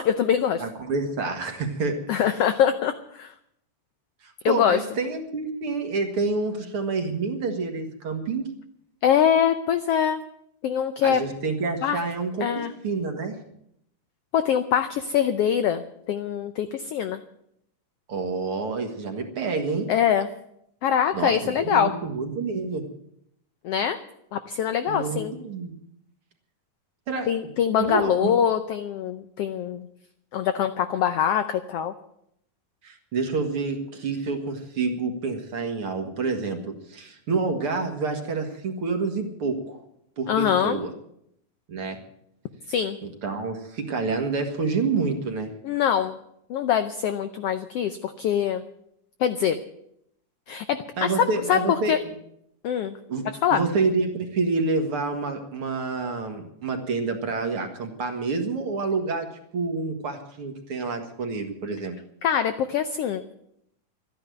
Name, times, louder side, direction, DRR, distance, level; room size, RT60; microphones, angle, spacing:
voice 1, 0.0-0.6 2.1-3.3 4.4-4.8 9.0-10.2 10.6-11.2 11.8-12.0 12.4-12.7 14.3-17.2 19.9-20.3 20.8-22.0 23.6-24.0 24.3-25.3 27.3-29.9 30.3-31.9 40.3-40.8 42.7-43.0 45.6-46.2 46.5-48.6 49.2-49.6 50.5-52.0 52.6-53.0 53.2-53.6 62.2-63.2, left 9 dB, 80° left, 9 dB, 1.3 m, -23 dB
voice 2, 0.6-2.3 4.2-8.5 11.0-13.4 18.1-19.9 21.1-22.8 24.9-25.7 27.1-27.3 27.8-28.3 32.8-39.8 40.2-40.9 41.7-42.0 43.2-45.5 51.0-52.1 53.1-53.2 53.5-59.3 59.5-61.9, right 4 dB, 50° right, 5 dB, 2.2 m, -28 dB
13.5 x 10.5 x 9.2 m, 0.74 s
omnidirectional pair, 3.6 m